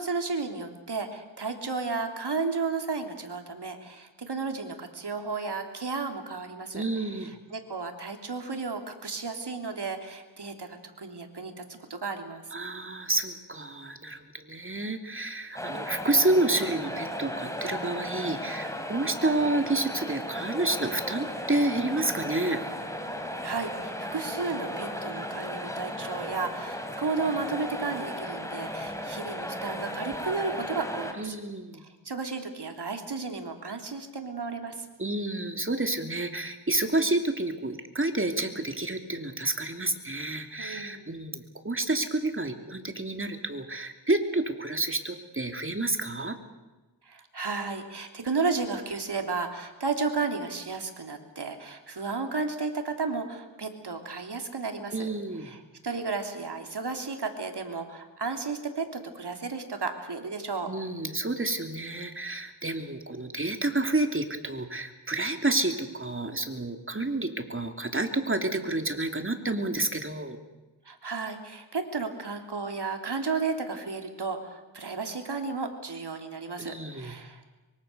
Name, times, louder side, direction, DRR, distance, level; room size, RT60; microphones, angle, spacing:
voice 1, 0.0-6.8 7.2-12.4 23.4-31.4 31.8-34.9 40.6-41.1 47.1-55.1 55.4-60.7 70.9-77.4, right 4 dB, 60° right, 5 dB, 3.4 m, -33 dB
voice 2, 6.7-7.3 12.5-22.6 31.2-31.8 35.0-46.4 54.9-55.5 60.7-70.4 76.6-77.1, right 2 dB, 30° right, 6 dB, 2.9 m, -29 dB
sound 1, 15.6-31.1, equal, 5° left, 4.2 m, -35 dB
24.5 x 23.5 x 6.9 m, 1.1 s
cardioid pair, 55°, 45 cm